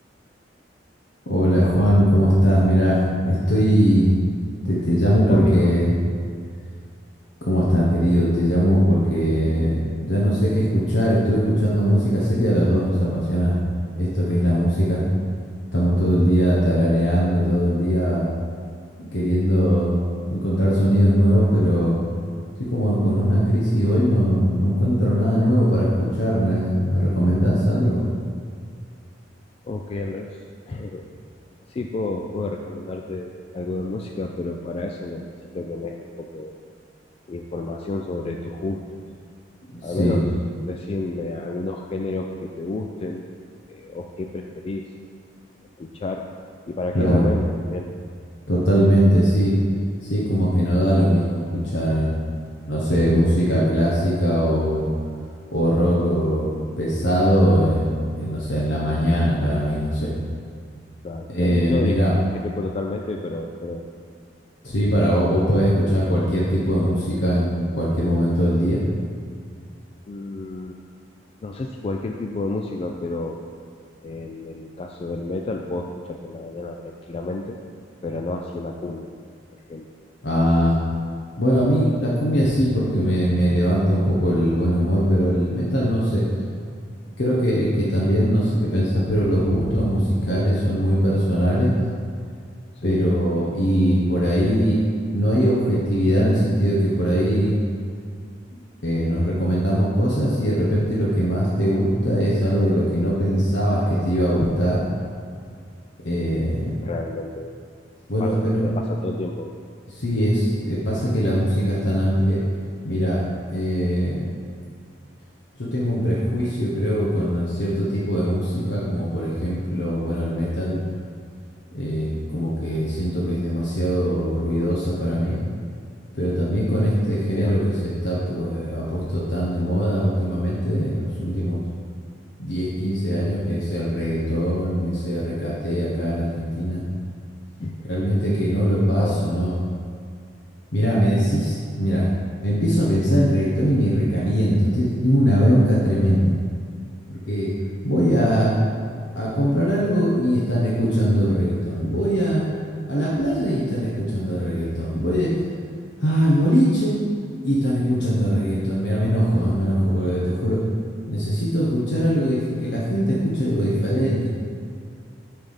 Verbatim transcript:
Hola Juan, ¿cómo estás? Mira, estoy, te, te llamo porque, ¿cómo estás querido? Te llamo porque ya no sé qué escuchar, estuve escuchando música, sé que a los dos nos apasiona esto que es la música, estamos todo el día tarareando, todo el día queriendo encontrar sonidos nuevos, pero estoy como con una crisis hoy, no, no encuentro nada nuevo para escuchar, ¿me, me recomendás algo? Ok, Andrés. Ok. Sí, puedo, puedo recomendarte algo de música, pero para eso necesito que me des un poco de información sobre tus gustos. Al Sí. menos decirme algunos géneros que te gusten eh, o que preferís escuchar y para qué Claro, momento también. totalmente, sí. Sí, como que no da lo mismo escuchar, no sé, música clásica o, o rock pesado, en- en, no sé, en la mañana para mí, no sé. Claro. Yo Eh, dis- mira, discrepo totalmente, pero, pero sí, para vos, vos podés escuchar cualquier tipo de música en cualquier momento del día. mm, no sé si cualquier tipo de música, pero en el caso del metal puedo escuchar por la mañana tranquilamente, pero no así una cumbia, por ejemplo. Ah, bueno, a mí la cumbia sí, porque me, me levanta un poco el buen humor, pero el metal no sé. Creo que, que también, no sé qué pensás, pero los gustos musicales son muy personales, Sí, pero y por ahí no hay objetividad en el sentido de que por ahí eh, nos recomendamos cosas y de repente lo que más te gusta es algo de lo que no pensabas que te iba a gustar. Eh, realmente. bueno, Pasa, me pero pasa todo el tiempo. sí, es, eh, pasa que la música es tan amplia. Mira, eh, yo tengo un prejuicio, creo, con cierto tipo de música, como por ejemplo, bueno, el metal, eh, como que siento que es demasiado ruidosa para mí, pero también con este género que se está, pues, ha puesto tan de moda últimamente, en los últimos diez quince años, que sea el reggaetón, que sea recate acá en Argentina, realmente que no lo paso, ¿no? Mira, me decís, mira, me empiezo a pensar en reggaetón y me recaliento, tengo una bronca tremenda, porque voy a, a comprar algo y están escuchando reggaetón, voy a, a la playa y están escuchando reggaetón, voy al boliche y están escuchando reggaetón, mira, me enojo, me enojo, porque te juro, necesito escuchar algo, dif- que la gente escuche algo diferente.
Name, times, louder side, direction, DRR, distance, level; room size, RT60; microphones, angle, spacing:
voice 1, 1.3-4.2 4.6-6.0 7.4-13.6 13.9-15.0 15.7-18.3 19.0-20.0 20.3-22.0 22.6-28.0 39.7-40.2 46.9-47.2 48.5-49.5 50.0-52.2 52.7-54.9 55.5-60.1 61.3-62.2 64.6-68.8 80.2-80.8 81.4-86.2 87.2-91.7 92.8-94.8 95.1-97.6 98.5-104.8 106.0-106.7 108.1-108.7 109.9-112.4 112.8-113.2 113.5-114.3 115.6-120.8 121.7-125.4 126.1-131.7 132.4-136.8 137.9-139.6 140.7-142.1 142.4-146.4 147.1-147.5 147.8-148.6 149.1-152.4 152.9-155.3 156.0-157.0 157.4-160.6 161.1-164.3, equal, 80° left, -6 dB, 1.0 m, -21 dB
voice 2, 5.2-5.8 29.7-30.4 30.7-31.1 31.7-35.2 35.5-36.6 37.3-38.8 39.8-40.3 40.7-43.3 43.7-44.9 45.8-46.2 46.7-47.9 61.0-63.9 70.1-70.8 71.4-73.4 74.0-77.6 78.0-79.1 79.7-79.9 92.8-93.1 94.3-94.5 106.8-107.5 108.2-109.5 127.3-127.6 137.6-137.8 139.0-139.3 161.2-161.3, left 2 dB, 35° left, 2 dB, 0.3 m, -30 dB
7.3 x 3.4 x 5.6 m, 2.2 s
head